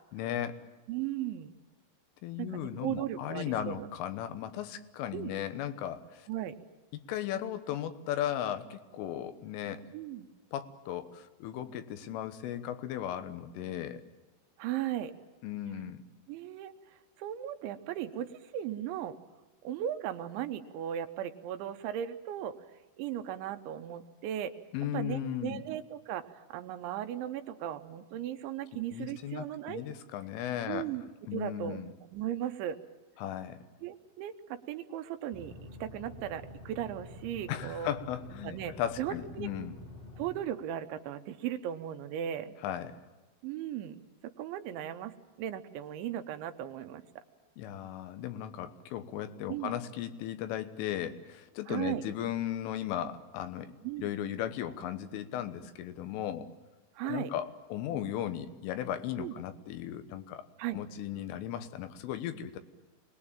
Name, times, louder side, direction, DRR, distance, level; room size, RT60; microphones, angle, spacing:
voice 1, 0.1-0.6 2.2-6.3 7.1-9.8 10.5-14.0 15.4-16.0 24.7-25.6 28.7-30.9 31.3-31.9 33.2-33.6 37.5-39.7 42.6-43.0 47.6-53.7 54.0-56.5 57.0-60.4 60.7-62.6, left 11 dB, 85° left, 10 dB, 3.7 m, -36 dB
voice 2, 0.9-1.5 2.4-3.9 5.1-5.4 6.3-6.6 9.9-10.3 14.6-15.1 16.3-19.2 19.6-22.6 23.0-24.5 24.9-29.8 30.7-31.0 31.3-31.8 32.1-32.8 33.8-35.5 35.8-37.9 38.4-39.5 40.2-42.5 43.4-44.0 44.2-47.2 49.5-49.7 51.7-52.0 53.8-54.1 57.0-57.3 59.2-59.4 60.6-60.8, right 11 dB, 75° right, 8 dB, 3.1 m, -37 dB
sound 1, 35.3-40.3, left 2 dB, 15° left, 3.2 m, -48 dB
25.5 x 20.5 x 8.7 m, 1.2 s
omnidirectional pair, 5.6 m